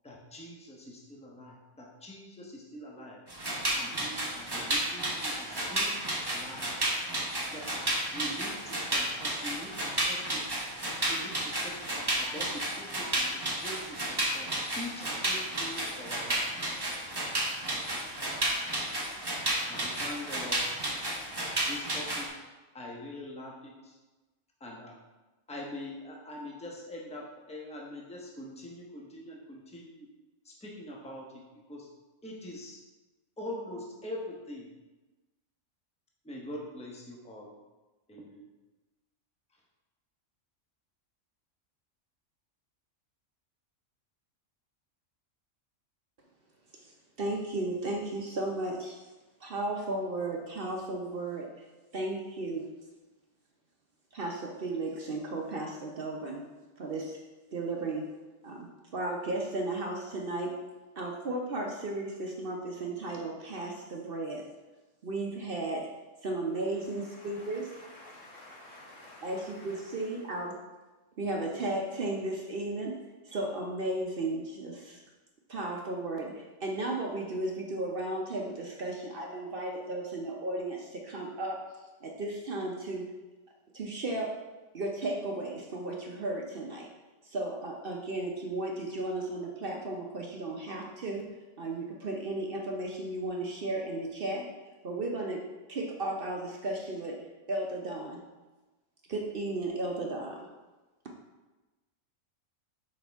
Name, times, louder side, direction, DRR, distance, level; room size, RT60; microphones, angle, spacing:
voice 1, 0.0-3.2 3.7-6.7 7.5-7.6 8.1-10.7 11.1-13.3 13.6-16.4 19.7-20.7 21.7-22.3 22.7-23.9 24.6-25.0 25.5-30.1 30.4-31.3 31.7-31.9 32.2-32.8 33.4-34.7 36.2-37.5 38.1-38.5, left 1 dB, 5° left, -2 dB, 0.9 m, -43 dB
sound 1, 3.3-22.3, right 1 dB, 20° right, 1.0 m, -32 dB
voice 2, 47.2-49.0 49.4-51.5 51.9-52.7 54.1-56.4 56.8-57.2 57.5-58.1 58.4-58.7 58.9-60.5 61.0-64.4 65.0-65.9 66.2-67.7 69.2-70.5 71.2-73.0 73.2-75.0 75.5-81.6 82.0-83.1 83.7-84.3 84.7-86.9 87.2-91.2 91.6-94.4 94.8-95.4 95.7-97.2 97.5-98.2 99.1-100.4, right 2 dB, 50° right, 0 dB, 0.8 m, -34 dB
voice 3, 67.0-70.0, left 1 dB, 70° left, -5 dB, 2.1 m, -51 dB
6.5 x 5.3 x 3.5 m, 1.2 s
omnidirectional pair, 1.4 m